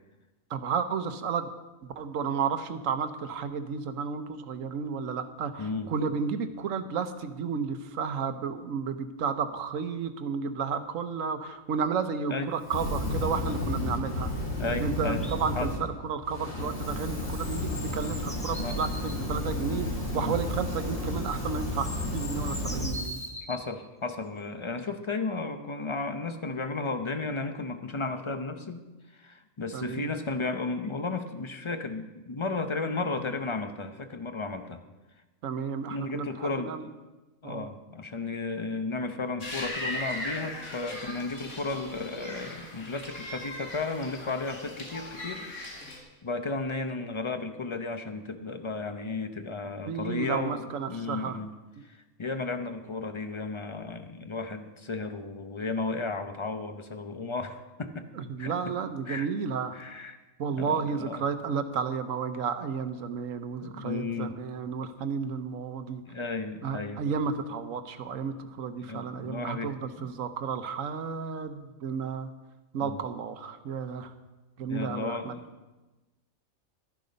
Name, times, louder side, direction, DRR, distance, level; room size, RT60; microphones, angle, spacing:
voice 1, 0.5-1.5 1.8-14.3 14.8-19.9 20.1-23.2 29.7-30.1 35.4-36.9 37.4-37.7 49.9-51.4 58.1-59.7 60.4-66.0 66.6-72.3 72.7-74.1 74.6-75.4, right 6 dB, 70° right, 10 dB, 1.2 m, -32 dB
voice 2, 5.6-5.9 12.3-12.6 14.6-15.2 15.5-15.9 18.6-18.8 20.1-20.3 23.5-28.8 29.1-34.8 35.9-36.9 37.4-45.9 46.2-51.5 51.8-58.1 58.4-58.7 59.1-59.3 59.7-60.2 60.5-61.2 63.6-64.4 66.1-67.0 68.8-69.7 70.0-70.1 72.8-73.0 74.6-75.4, left 3 dB, 30° left, 8 dB, 0.6 m, -34 dB
Fire, 12.6-15.8 16.2-23.3, left 1 dB, 50° left, 3.2 m, -32 dB
sound 1, 15.2-15.4 17.3-19.2 21.1-21.2 21.6-23.6 24.8-24.9, equal, 5° left, 1.0 m, -41 dB
sound 2, 39.4-46.0, left 1 dB, 80° left, 2.6 m, -38 dB
12.5 x 10.5 x 5.2 m, 1.1 s
omnidirectional pair, 1.4 m